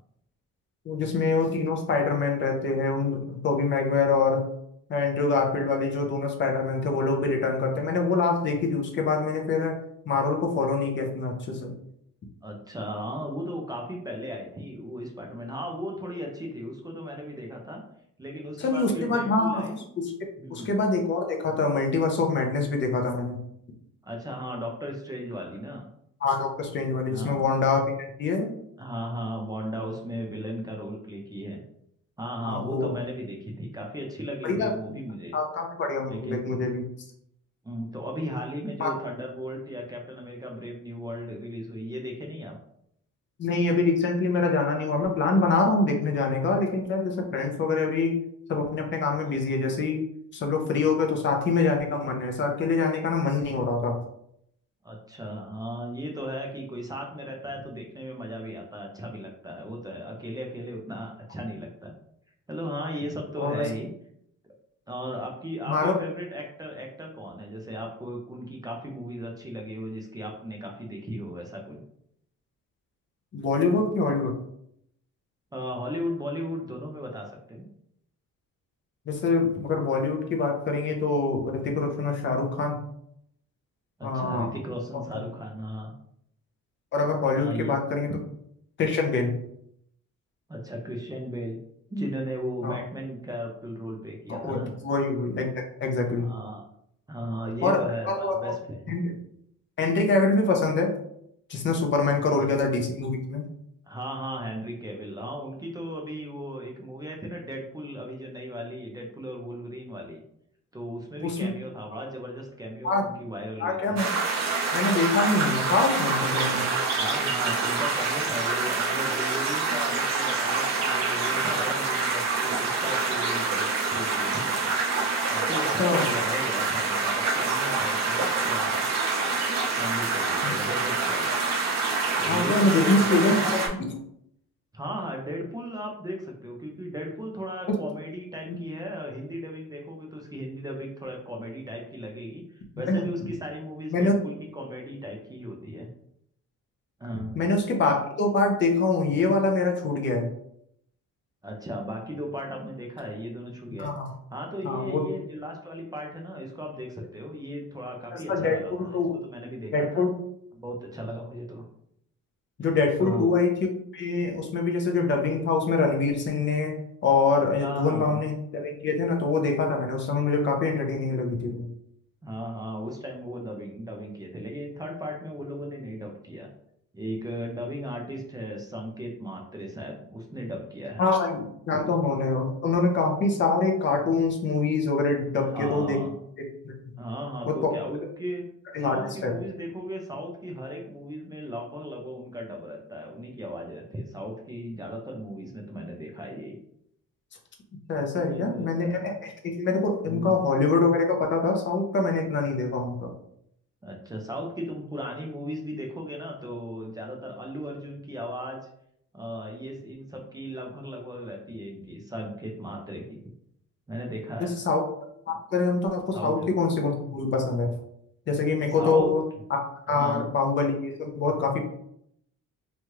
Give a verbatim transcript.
जिसमें वो तीनों स्पाइडरमैन रहते हैं, उन टोबी मैगवायर और एंड्रू गारफील्ड वाले जो दोनों स्पाइडरमैन थे वो लोग भी रिटर्न करते हैं। मैंने वो लास्ट देखी थी, उसके बाद मैंने फिर मार्वल को फॉलो नहीं किया इतना अच्छे से। अच्छा हाँ, वो तो काफी पहले आई थी वो स्पाइडरमैन, हाँ वो थोड़ी अच्छी थी, उसको तो मैंने भी देखा था। लेकिन उसके अच्छा नहीं, बाद उसके फिर बाद डेडपूल हाँ, आई। उसके उसके हम्म। बाद एक और देखा था, मल्टीवर्स ऑफ मैडनेस भी देखा था मैंने। अच्छा हाँ, डॉक्टर स्ट्रेंज वाली ना। हाँ, डॉक्टर स्ट्रेंज वाली जिसमें हाँ वांडा भी रहती है। हाँ हाँ, वांडा उसमें विलन का रोल प्ले की है। हाँ हाँ, हाँ वो वो तो मैंने भी देखी थी, काफी अच्छी लगी बढ़िया। वो मूवी मुझे। हाँ, काफी बढ़िया मूवी लेकिन लगी मुझे भी। हम्म, तो अभी हाल ही में जो हाँ, थंडरबोल्ट या captain America brave new world release हुई, ये देखे नहीं आप? नहीं अभी रिसेंटली मेरा जाना नहीं हुआ, मैं प्लान बना रहा हूँ देखने जाने का, लेकिन क्या है, जैसे फ्रेंड्स वगैरह अभी सब अपने अपने काम में बिजी है, जैसे ही सब लोग फ्री हो गए तो साथ ही में जाने का मन है, ऐसा अकेले जाने का ना मन नहीं हो रहा था। अच्छा हाँ, ये तो है कि कोई साथ में रहता है तो देखने में मजा भी आता है, अच्छा भी लगता है, वो तो है, अकेले अकेले उतना अच्छा नहीं लगता। चलो हाँ, ये सब तो और है वैसे ही। और आपकी आपका मार्वल, फेवरेट एक्टर एक्टर कौन है, जैसे आपको उनकी काफी मूवीज अच्छी लगी हो, जिसकी आपने काफी देखी हो, ऐसा कोई? बॉलीवुड की हॉलीवुड? हॉलीवुड बॉलीवुड दोनों में बता सकते हो। जैसे अगर बॉलीवुड की बात करेंगे तो ऋतिक रोशन और शाहरुख खान। अच्छा, ऋतिक हाँ, रोशन और शाहरुख खान, हाँ। और अगर हाँ बॉलीवुड की ये, बात करेंगे तो क्रिश्चियन बेल। अच्छा क्रिश्चियन बेल, जिन्होंने वो हाँ, बैटमैन का रोल प्ले किया था ना। वही वही एग्जैक्टली। हाँ हाँ, ये और तो है, और वो तो बेस्ट है। हेनरी कैविल भी पसंद है, जिसने सुपरमैन का रोल किया था डीसी मूवीज में। हाँ हाँ, हेनरी केविल, हाँ उनकी तो अभी वो एक मूवी आई थी ना डेडपुल, अभी जो नई वाली डेडपुल और वुल्वरीन वाली, तो उसमें भी उसमें कैमियो था, बड़ा जबरदस्त कैमियो, था उनकी वायरल था हुई क्या, थी। मैं मैंने देखा नहीं है, था उसमें कैमियो उसमें? हाँ हाँ, उनका कैमियो था, वो मतलब वुल्वरीन का मेरे को लगता है कि वो वुल्वरीन आया नहीं बट वो उसका उसको रोल करे प्ले किए थे। काफी अच्छा अच्छा। मूवी है, वो अच्छा लगा, कैमियो था उसमें पूरा, हेनरी केविल का जबरदस्त था। तो हाँ ये क्या, मैं सब देखनी मूवी, चाहिए। हाँ हाँ, डेडपुल आप देख सकते हो, क्योंकि डेडपुल थोड़ा कॉमेडी टाइप की है, और हिंदी डबिंग देखोगे तो उसकी हिंदी डबिंग थोड़ा कॉमेडी टाइप की लगेगी। वैसे मैंने भी उसकी सारी मूवीज मैंने डेडपुल की कॉमेडी टाइप की ही होती है। हाँ। मैंने उसके बाकी दो पार्ट देखा हूँ, ये वाला मेरा छूट गया है। अच्छा, बाकी दो पार्ट आपने देखा है, ये दोनों छूट गया है। हाँ हाँ, तो हाँ, ये वो ये जो लास्ट वाली पार्ट है ना, इसको आप देख सकते हो, ये थोड़ा काफी अच्छा, अच्छा लगा डेडपुल था, टू, इसको तो मैंने भी देखा था, डेडपुल बहुत अच्छा लगा मुझे तो। जो डेडपुल टू हाँ आई थी उसमें उसमें भी जैसे जो डबिंग था उसमें रणवीर सिंह ने और हाँ भुवन बाम हाँ ने डबिंग किए थे ना, तो वो देखा था मैंने, उस समय मुझे काफी एंटरटेनिंग लगी थी वो। हाँ हाँ, उस टाइम वो डबिंग डबिंग किए थे, लेकिन थर्ड पार्ट में वो लोगों ने नहीं डब किया। एक डबिंग आर्टिस्ट है संकेत मात्रे, शायद उसने डब किया है। हाँ, मैं जानता हूँ, उन्होंने उन्होंने काफी सारे कार्टून्स मूवीज वगैरह डब किए, तो वो देख, हाँ देख हाँ हाँ, बहुत तो क्या उनके पॉपुलर साउथ की आर्टिस्ट है। मूवीज देखोगे, साउथ की हर एक मूवीज में लगभग लगभग उनका डब रहता है, उन्हीं की आवाज रहती है साउथ की ज्यादातर मूवीज में, तो मैंने देखा है यही। अच्छा, ऐसा है क्या? तो मैंने मैंने एक- मेरे को इनका हम्म, हॉलीवुड वगैरह का पता था, साउथ का मैंने इतना नहीं देखा उनका। अच्छा, साउथ की तुम पुरानी मूवीज भी देखोगे ना, तो ज्यादातर अल्लू अर्जुन की आवाज, अ, ये इन सब की लगभग लगभग रहती है, इनकी संकेत मात्रे की, मैंने देखा है। जैसे साउथ की बात करें हम, तो आपको साउथ साउथ की कौन सी कौन सी मूवी पसंद है? जैसे कि मेरे को तो साउथ, हाँ आर बाहुबली ये सब बहुत काफी।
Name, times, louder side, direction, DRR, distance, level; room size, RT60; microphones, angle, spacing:
voice 1, 0.9-4.5 4.9-9.8 10.1-11.7 18.6-20.1 20.5-23.4 26.2-28.5 32.4-32.9 34.4-34.7 35.3-36.8 38.8-38.9 43.4-48.2 48.5-50.0 50.3-54.0 63.4-63.7 65.7-65.9 73.3-74.3 79.1-82.8 84.0-84.5 86.9-88.1 88.8-89.3 92.6-92.8 94.3-96.3 97.6-98.5 98.9-99.1 99.8-100.9 101.5-103.5 111.2-111.5 112.8-113.1 113.6-114.1 114.7-116.6 125.2-125.3 125.8-126.0 130.4-130.6 132.3-133.9 137.7-137.8 142.9-143.1 143.9-144.1 147.4-150.3 153.8-154.1 154.6-155.1 158.1-159.1 159.7-160.1 162.6-166.7 167.0-171.7 181.0-186.0 186.4-186.7 187.5-187.7 188.7-189.3 197.9-203.1 214.4-214.8 215.3-217.7 218.3-219.2 219.5-219.6 219.9-221.6, left 4 dB, 35° left, 2 dB, 0.5 m, -25 dB
voice 2, 12.4-17.8 18.2-19.8 20.4-20.7 24.0-25.9 27.1-27.5 28.8-31.6 32.2-35.4 36.1-36.7 37.6-42.6 49.2-49.4 54.8-61.9 62.5-63.9 64.9-71.8 75.5-77.7 84.0-85.9 87.4-87.8 88.1-88.2 90.5-91.6 91.9-94.7 96.2-96.7 97.1-98.9 102.1-102.5 103.9-110.2 110.7-114.0 116.9-124.7 125.3-128.9 129.7-131.3 132.1-133.4 134.7-145.9 147.0-147.3 151.4-153.9 154.3-160.1 160.5-161.6 163.0-163.3 167.6-168.2 172.2-176.5 176.9-181.0 181.7-181.9 185.4-186.1 187.0-188.5 188.8-196.6 198.1-199.0 200.1-200.4 203.8-208.7 209.1-213.3 213.9-214.6 216.1-216.5 218.7-219.1 219.9-220.3, equal, 10° right, 1 dB, 0.4 m, -36 dB
sound 1, 114.0-133.7, right 4 dB, 55° right, 0.7 m, -26 dB
3.1 x 2.3 x 2.9 m, 0.72 s
cardioid pair, 145°, 32 cm